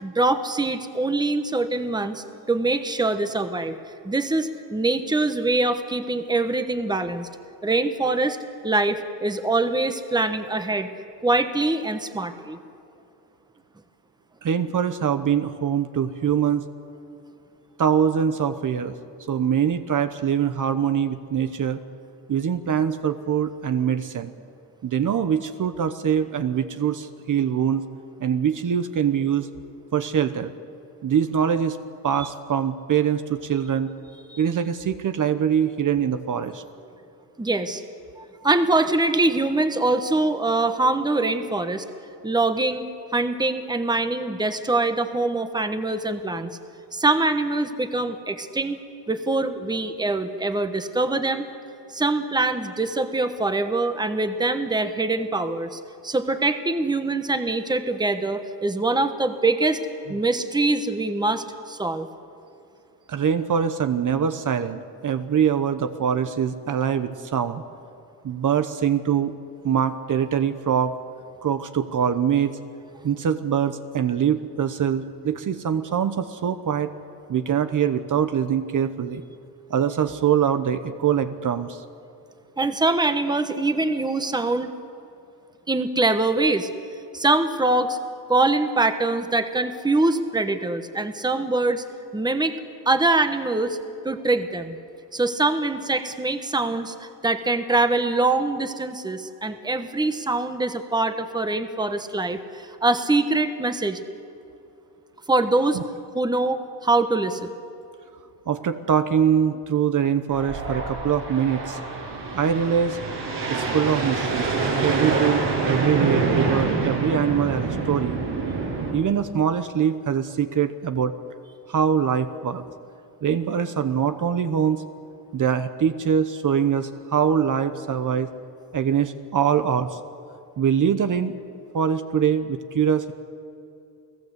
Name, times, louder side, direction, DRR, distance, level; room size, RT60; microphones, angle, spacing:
voice 1, 0.0-3.7 4.0-7.3 7.6-8.4 8.6-10.9 11.2-12.6 32.2-32.3 34.3-34.4 37.4-37.8 38.2-41.8 42.2-42.9 43.1-46.5 46.9-48.8 49.1-51.5 51.9-59.8 60.1-62.1 82.6-84.7 85.7-86.7 87.1-88.0 88.3-91.8 92.1-92.6 92.8-93.8 94.0-94.8 95.1-104.0 105.3-105.8 106.1-107.5, right 2 dB, 10° right, 8 dB, 1.2 m, -23 dB
voice 2, 14.4-16.6 17.8-19.0 19.3-21.8 22.3-24.3 24.8-27.8 28.2-29.5 29.9-30.5 31.0-31.8 32.0-33.9 34.4-36.6 63.1-67.6 68.2-69.4 69.6-71.0 71.4-72.6 73.0-76.9 77.3-79.2 79.7-81.8 105.7-105.8 108.5-111.8 112.3-113.0 113.5-114.5 114.8-118.2 118.9-121.1 121.7-122.6 123.2-124.8 125.3-128.3 128.7-130.0 130.6-131.4 131.7-133.1, right 8 dB, 50° right, 10 dB, 0.9 m, -23 dB
sound 1, 110.3-118.9, right 4 dB, 80° right, 6.8 m, -26 dB
29.5 x 18.0 x 8.1 m, 2.7 s
wide cardioid pair, 160°, 41 cm